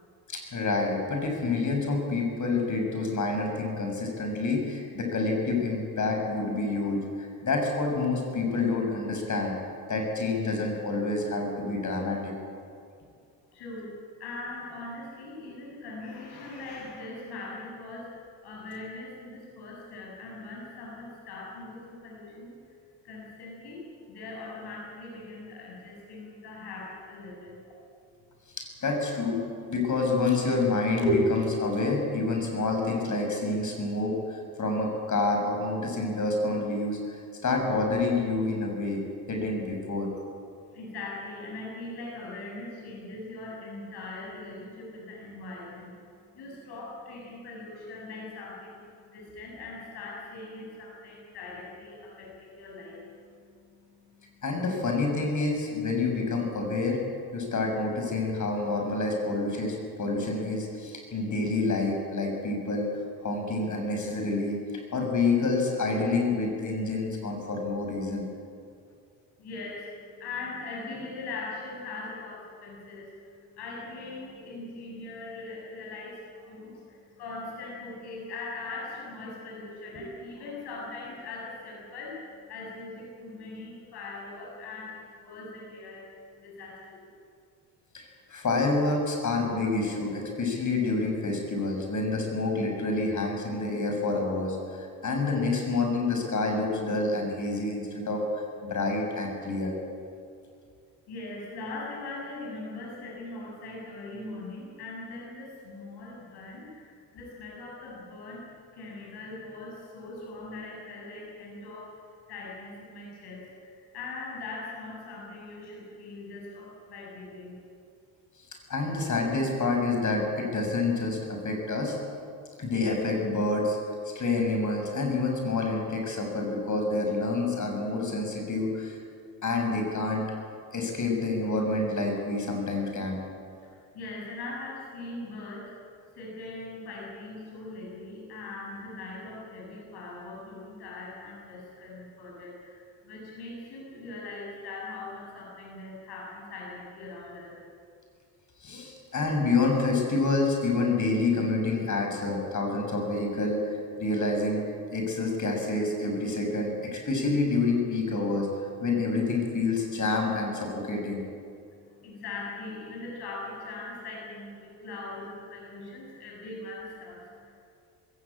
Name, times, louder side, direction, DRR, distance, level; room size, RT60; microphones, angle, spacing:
voice 1, 0.3-9.5 9.9-12.3 28.8-29.4 29.7-39.0 39.3-40.1 54.4-57.0 57.3-62.9 63.2-64.6 64.9-68.3 79.9-80.0 87.9-98.2 98.6-99.8 118.7-122.0 122.6-123.8 124.1-128.9 129.4-130.2 130.7-133.2 148.6-154.6 154.9-158.5 158.8-161.2, left 3 dB, 45° left, 2 dB, 7.5 m, -28 dB
voice 2, 13.5-13.9 14.2-18.1 18.4-22.6 23.0-27.6 40.7-54.4 69.4-86.1 86.4-87.0 101.1-112.0 112.3-117.6 133.6-135.7 136.1-147.6 161.7-167.5, left 3 dB, 70° left, -3 dB, 8.0 m, -41 dB
20.5 x 18.0 x 8.9 m, 2.4 s
supercardioid pair, 70°, 40 cm